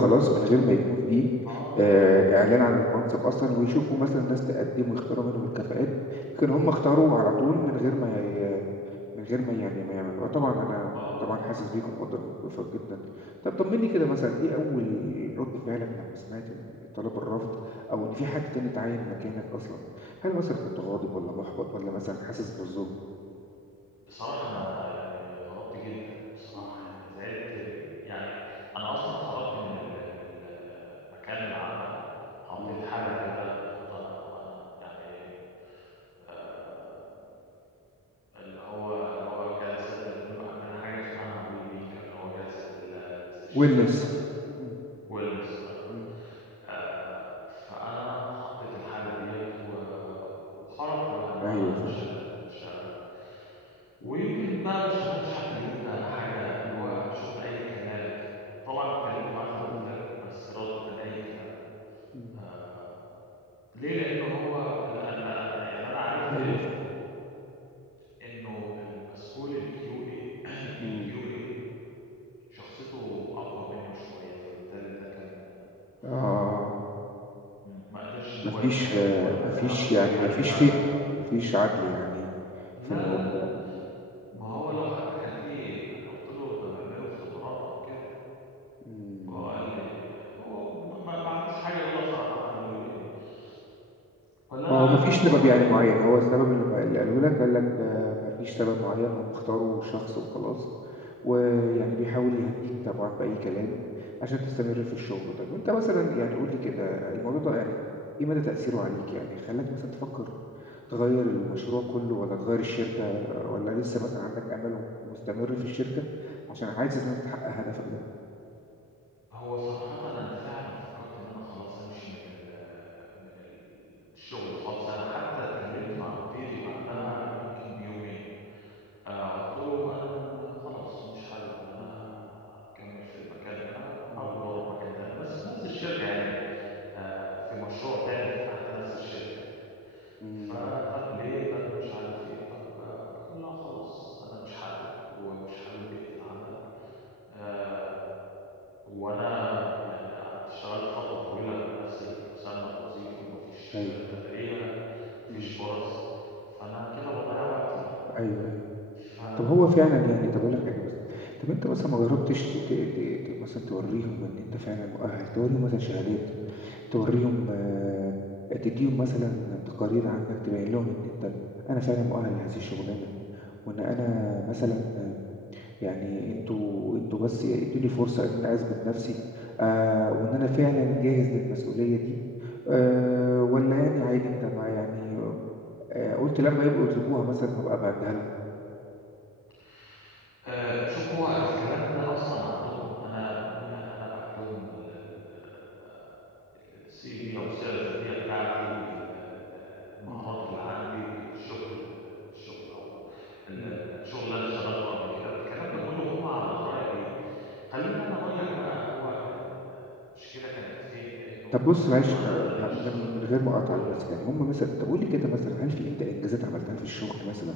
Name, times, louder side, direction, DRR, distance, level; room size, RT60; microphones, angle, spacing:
voice 1, 0.0-8.6 9.1-10.9 11.2-16.6 16.9-22.9 26.5-26.9 32.6-32.8 43.5-44.1 44.6-44.8 45.9-46.1 51.4-51.9 56.6-57.0 59.7-59.9 62.1-62.4 66.3-66.6 70.8-71.1 76.0-76.8 78.4-80.7 81.2-82.3 82.5-83.8 88.9-89.5 92.7-92.9 94.7-107.8 108.2-110.3 110.6-118.0 125.9-126.0 126.9-127.2 131.8-132.3 134.1-134.2 140.2-140.7 153.7-154.0 155.3-155.5 158.1-158.6 159.4-166.2 166.5-168.1 168.5-171.3 171.7-175.2 175.5-182.1 182.4-185.4 185.9-188.2 193.7-193.9 197.2-197.3 200.1-200.3 203.6-203.8 205.7-205.8 211.5-213.8 214.1-217.5, left 1 dB, 20° left, -2 dB, 2.2 m, -27 dB
voice 2, 1.4-1.8 10.9-11.2 24.1-32.0 32.4-35.9 36.2-37.0 38.3-43.7 45.0-58.3 58.6-61.5 61.9-62.0 62.3-62.9 63.7-66.8 68.2-71.5 72.5-75.5 76.0-76.2 77.6-80.8 82.8-83.7 84.3-88.1 89.3-93.5 94.5-95.7 101.7-102.0 119.3-123.8 124.1-128.8 129.0-139.5 139.8-144.8 145.1-147.0 147.3-148.1 148.8-158.0 158.9-159.7 161.9-162.1 174.5-174.7 189.6-196.1 196.7-211.6 212.1-213.3 213.7-213.9, equal, 85° left, -7 dB, 6.7 m, -35 dB
26.5 x 13.5 x 9.1 m, 3.0 s
wide cardioid pair, 105°, 34 cm